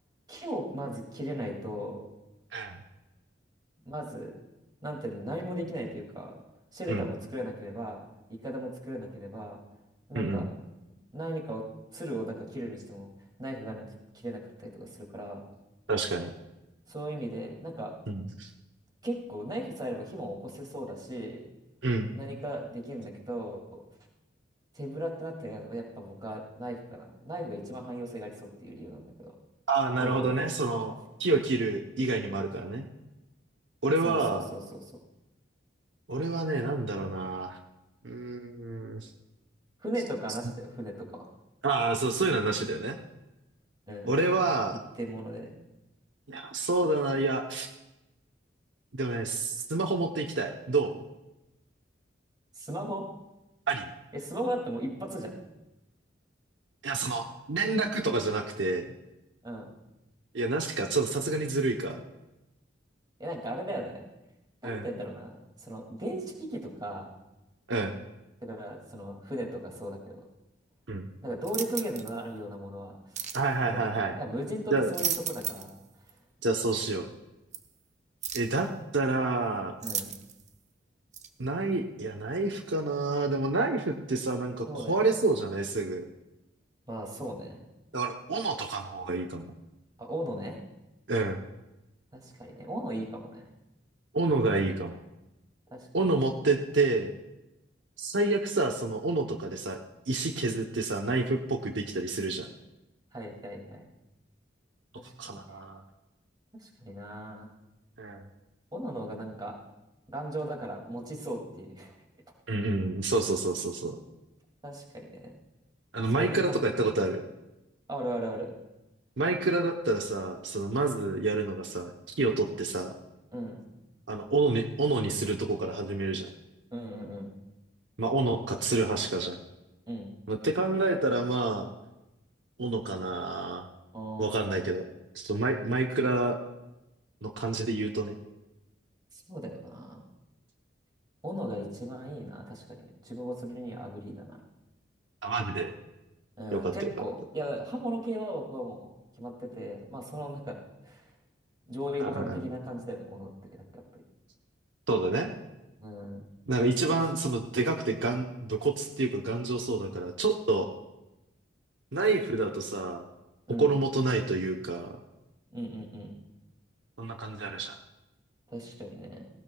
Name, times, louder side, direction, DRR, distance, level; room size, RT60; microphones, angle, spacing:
voice 1, 0.3-2.1 3.8-4.3 4.8-6.4 6.7-9.6 10.1-10.4 11.1-11.7 11.9-13.1 13.4-13.9 14.2-15.4 16.9-18.0 19.0-21.4 22.1-23.8 24.7-29.3 30.0-30.5 32.2-32.4 34.0-34.6 39.8-41.3 43.9-44.1 44.9-45.6 52.6-53.1 54.1-55.4 59.4-59.7 63.2-64.1 64.6-67.1 68.4-70.2 71.2-73.2 73.6-73.9 74.2-75.7 79.8-80.1 84.7-85.0 86.9-87.6 90.0-90.6 92.1-93.5 95.7-95.9 103.1-103.9 104.9-105.4 106.5-107.5 108.7-109.6 110.1-111.9 114.6-115.3 116.1-116.6 117.9-118.5 123.3-123.6 126.7-127.3 129.9-130.1 133.9-134.6 139.1-140.0 141.2-142.8 143.0-144.4 146.4-150.6 150.9-151.0 151.7-153.3 153.6-153.8 155.8-156.3 163.5-163.7 165.5-166.1 168.5-169.2, right 1 dB, 20° right, 0 dB, 2.4 m, -37 dB
voice 2, 10.1-10.5 15.9-16.3 18.1-18.5 21.8-22.1 29.7-30.9 31.2-32.9 33.8-34.4 36.1-37.6 38.0-39.1 41.6-43.0 44.0-44.8 46.3-47.7 48.9-51.0 53.7-53.9 56.8-58.9 60.3-62.0 64.6-64.9 67.7-68.0 70.9-71.1 73.3-74.2 74.7-74.9 76.4-77.1 78.3-79.7 81.4-86.1 87.9-89.5 91.1-91.4 94.1-95.0 95.9-97.1 98.0-99.8 100.1-102.5 105.2-105.8 108.0-108.2 112.5-114.0 115.9-117.2 119.2-122.9 124.1-126.3 128.0-129.4 130.3-131.7 132.6-133.6 134.2-134.8 135.1-136.4 137.2-138.1 145.2-145.7 146.5-146.9 152.0-152.4 154.9-155.3 156.5-160.7 161.9-163.0 163.6-165.0 167.0-167.7, right 3 dB, 70° right, 3 dB, 0.9 m, -28 dB
sound 1, 71.4-72.2 73.1-73.5 74.7-75.8 76.1-76.2 77.5-77.6 78.2-78.6 79.8-80.5 81.1-81.3, right 9 dB, 40° right, 0.8 m, -34 dB
18.5 x 18.0 x 2.3 m, 0.95 s
head